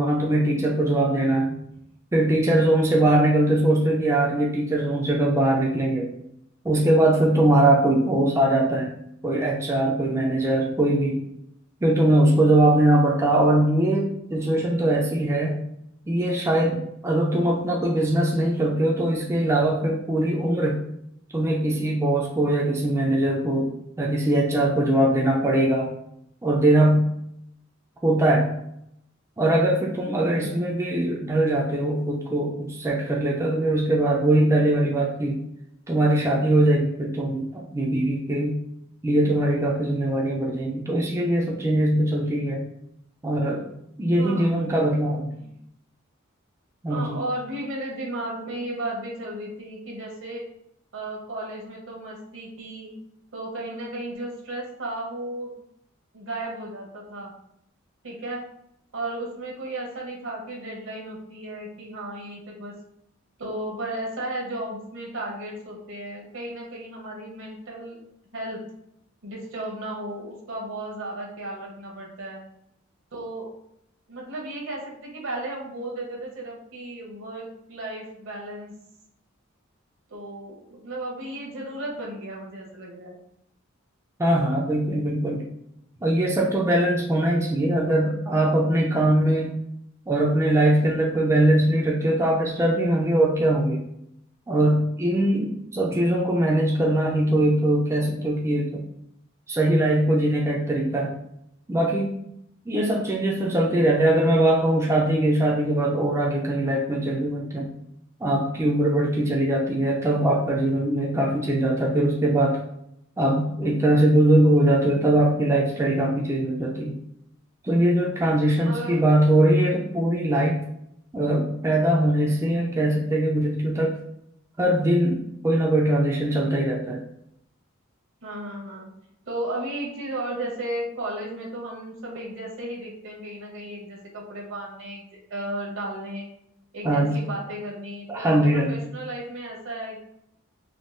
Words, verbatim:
वहाँ तुम्हें टीचर को जवाब देना है। फिर टीचर जोन से बाहर निकलते सोचते हो कि यार ये टीचर जोन से कब बाहर निकलेंगे। उसके बाद फिर तुम्हारा कोई बॉस आ जाता है, कोई एचआर, कोई मैनेजर, कोई भी, फिर तुम्हें उसको जवाब देना पड़ता है। और ये सिचुएशन तो ऐसी है कि ये शायद अगर तुम अपना कोई बिजनेस नहीं करते हो तो इसके अलावा फिर पूरी उम्र तुम्हें किसी बॉस को या किसी मैनेजर को या किसी एचआर को जवाब देना पड़ेगा, और देना होता है। और अगर फिर तुम अगर इसमें भी ढल जाते हो, खुद को सेट कर लेते हो, तो फिर उसके बाद वही पहले वाली बात की तुम्हारी शादी हो जाएगी, फिर तुम अपनी बीवी के लिए तुम्हारी काफ़ी जिम्मेवारियाँ बढ़ जाएंगी। तो इसलिए ये सब चेंजेस तो चलती है, और यही जीवन का बदलाव है। हाँ हाँ, जी। और भी मेरे दिमाग में ये बात भी चल रही थी कि जैसे कॉलेज में तो मस्ती की, तो कहीं ना कहीं जो स्ट्रेस था वो गायब हो जाता था। ठीक है। और उसमें कोई ऐसा नहीं था कि डेडलाइन होती है कि हाँ यहीं तक बस। तो पर ऐसा है, जॉब्स में टारगेट्स होते हैं, कहीं ना कहीं हमारी मेंटल हेल्थ डिस्टर्ब ना हो उसका बहुत ज्यादा ख्याल रखना पड़ता है। तो मतलब ये कह सकते हैं कि पहले हम बोल देते थे सिर्फ कि वर्क लाइफ बैलेंस, तो मतलब अभी ये जरूरत बन गया, मुझे ऐसा लग रहा है। हाँ हाँ, बिल्कुल बिल्कुल। और ये सब तो बैलेंस होना ही चाहिए। अगर आप अपने काम में और अपने लाइफ के अंदर कोई बैलेंस नहीं रखते हो तो आप डिस्टर्ब ही होंगे, और क्या होंगे। और इन सब चीज़ों को मैनेज करना ही तो एक, कह सकते हो कि एक सही लाइफ को जीने का एक तरीका है। बाकी ये सब चेंजेस तो चलते ही रहते हैं। अगर मैं बात कहूँ शादी की, शादी के बाद और आगे कहीं लाइफ में चलते बढ़ते हैं, आपकी उम्र बढ़ती चली जाती है, तब आपका जीवन में काफ़ी चेंज आता है। फिर उसके बाद आप एक तरह से बुजुर्ग हो जाते हो, तब आपकी लाइफ स्टाइल काफ़ी चेंज हो जाती है। तो ये जो ट्रांजिशंस की और बात हो रही है, तो पूरी लाइफ पैदा होने से कह सकते हैं कि मृत्यु तक हर दिन कोई ना कोई ट्रांजिशन चलता ही रहता है। हाँ हाँ हाँ, तो अभी एक चीज और, जैसे कॉलेज में तो हम सब एक जैसे ही दिखते हैं, कहीं ना कहीं एक जैसे कपड़े पहनने, एक ज- अ, डालने, एक हाँ जैसी जी। बातें करनी। हाँ तो जी हाँ जी। प्रोफेशनल लाइफ में ऐसा है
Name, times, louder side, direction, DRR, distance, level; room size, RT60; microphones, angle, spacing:
voice 1, 0.0-1.6 2.1-6.1 6.6-8.9 9.2-11.2 11.8-15.6 16.1-20.8 21.3-25.9 26.4-27.1 28.0-28.5 29.4-35.4 35.9-38.6 39.0-42.7 43.2-43.7 44.0-45.3 46.8-47.2 84.2-85.4 86.0-89.6 90.1-93.8 94.5-98.8 99.5-101.1 101.7-102.2 102.7-107.7 108.2-112.6 113.2-117.0 117.6-120.6 121.1-124.0 124.6-127.0 136.8-137.2 138.1-138.7, right 1 dB, 15° right, -3 dB, 0.3 m, -21 dB
voice 2, 30.3-30.8 44.2-44.5 45.3-45.4 46.9-50.5 50.9-52.9 53.3-55.5 56.1-57.3 58.0-58.5 58.9-62.8 63.4-68.0 68.3-68.6 69.2-72.4 73.1-73.5 74.1-78.7 80.1-83.2 118.6-119.2 128.2-128.9 129.3-136.3 136.7-140.0, right 1 dB, 70° right, -1 dB, 0.9 m, -34 dB
3.5 x 2.2 x 2.5 m, 0.75 s
head